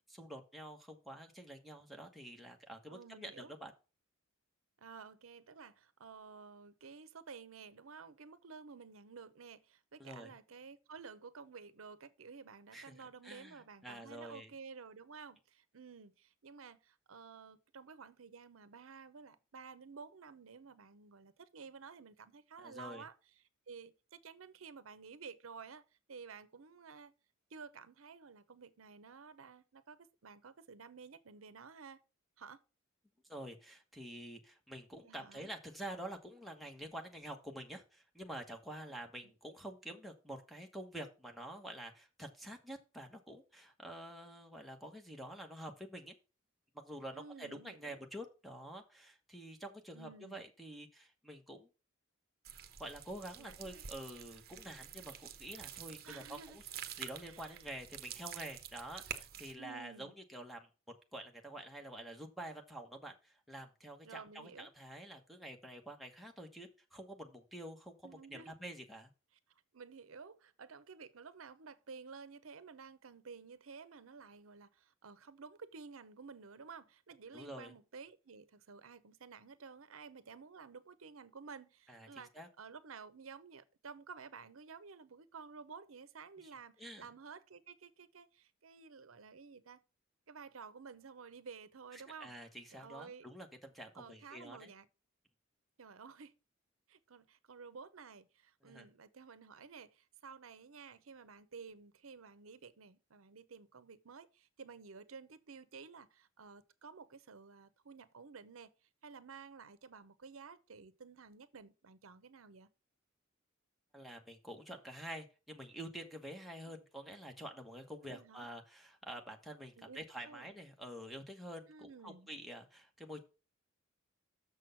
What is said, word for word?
xung đột nhau, không quá chênh lệch nhau, do đó thì là ở cái mức Ừ, chấp mình nhận được hiểu. đó bạn. À, ô kê, tức là, ờ, cái số tiền nè, đúng hông? Cái mức lương mà mình nhận được nè, với cả Rồi. là cái khối lượng của công việc đồ các kiểu thì bạn đã cân đo đong đếm và bạn cảm À, thấy nó ô rồi. kê rồi, đúng hông? Ừm, nhưng mà, ờ, trong cái khoảng thời gian mà ba với lại ba đến bốn năm để mà bạn, gọi là, thích nghi với nó thì mình cảm thấy khá là À, lâu rồi. á. Thì chắc chắn đến khi mà bạn nghỉ việc rồi á, thì bạn cũng, a, chưa cảm thấy, gọi là, công việc này nó đa nó có cái s bạn có cái sự đam mê nhất định về nó ha? Hả? Rồi, thì mình cũng cảm thấy Hả? là thực ra đó là cũng là ngành liên quan đến ngành học của mình nhá. Nhưng mà chẳng qua là mình cũng không kiếm được một cái công việc mà nó, gọi là, thật sát nhất và nó cũng, ờ, gọi là, có cái gì đó là nó hợp với mình ấy. Mặc dù là nó có thể đúng Ừm. ngành nghề một chút, đó. Thì trong cái trường hợp như Ừm. vậy thì mình cũng, gọi là, cố gắng là thôi, ừ, cũng nản nhưng mà cũng nghĩ là thôi bây giờ nó cũng gì đó liên quan đến nghề thì mình theo nghề. Đó, thì là giống Ừm. như, kiểu, làm một gọi là, người ta gọi là hay là gọi là Zumba văn phòng đó bạn, làm theo cái Rồi, trạng mình trong cái trạng hiểu. thái là cứ ngày này qua ngày khác thôi chứ không có một mục tiêu, không có một cái niềm đam mê gì cả. Mình hiểu, ở trong cái việc mà lúc nào cũng đặt tiền lên như thế, mà đang cần tiền như thế mà nó lại, gọi là, ờ, không đúng cái chuyên ngành của mình nữa, đúng hông? Nó chỉ Đúng liên quan rồi. một tí thì thật sự ai cũng sẽ nản hết trơn á, ai mà chả muốn làm đúng cái chuyên ngành của mình. À, Nên chính là, xác. ờ, lúc nào cũng giống như trông có vẻ bạn cứ giống như là một cái con robot vậy á, sáng đi làm, làm hết cái cái cái cái cái cái l gọi là, cái gì ta, cái vai trò của mình xong rồi đi về thôi, đúng hông? À, chính Trời xác đó, ơi, đúng là cái tâm trạng của ờ, mình khá khi là đó mờ đấy. nhạt. Trời ơi, con con robot này. Ừm, bạn cho mình hỏi nè, sau này á nha, khi mà bạn tìm khi mà bạn nghỉ việc nè, và bạn đi tìm một công việc mới thì bạn dựa trên cái tiêu chí là, ờ, t có một cái sự, à, thu nhập ổn định nè, hay là mang lại cho bạn một cái giá trị tinh thần nhất định, bạn chọn cái nào vậy? Là mình cũng chọn cả hai, nhưng mình ưu tiên cái vế hai hơn, có nghĩa là chọn được một cái công việc Vậy hả? mà, ờ, bản thân mình Mình cảm yêu thấy thích thoải hơn. mái này, ừ, yêu thích hơn, cũng không Ừm. bị, à, cái môi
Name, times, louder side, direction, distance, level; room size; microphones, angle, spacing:
voice 1, 0.1-3.7 10.0-10.3 12.7-12.9 13.2-14.5 22.6-23.0 33.3-46.1 46.7-51.7 52.8-56.6 57.0-60.7 61.1-69.1 77.3-77.7 81.9-82.5 86.8-87.1 91.9-94.7 98.6-98.9 113.9-123.2, right 1 dB, ahead, 1.2 m, -48 dB
voice 2, 2.9-3.5 4.8-23.1 23.7-25.8 26.1-27.1 27.5-32.0 32.4-32.6 35.0-35.5 39.2-39.3 47.1-48.0 49.9-50.4 53.4-53.9 56.0-56.6 57.2-57.6 59.6-60.1 64.0-64.7 68.0-68.5 69.7-89.8 90.3-92.3 92.7-93.3 93.9-94.9 95.8-96.3 96.9-108.7 109.0-112.7 118.0-118.5 119.8-120.0 120.2-120.5 121.7-122.3, right 5 dB, 90° right, 0.7 m, -53 dB
sound 1, 52.5-59.5, right 9 dB, 50° right, 0.9 m, -48 dB
6.7 x 6.2 x 5.8 m
head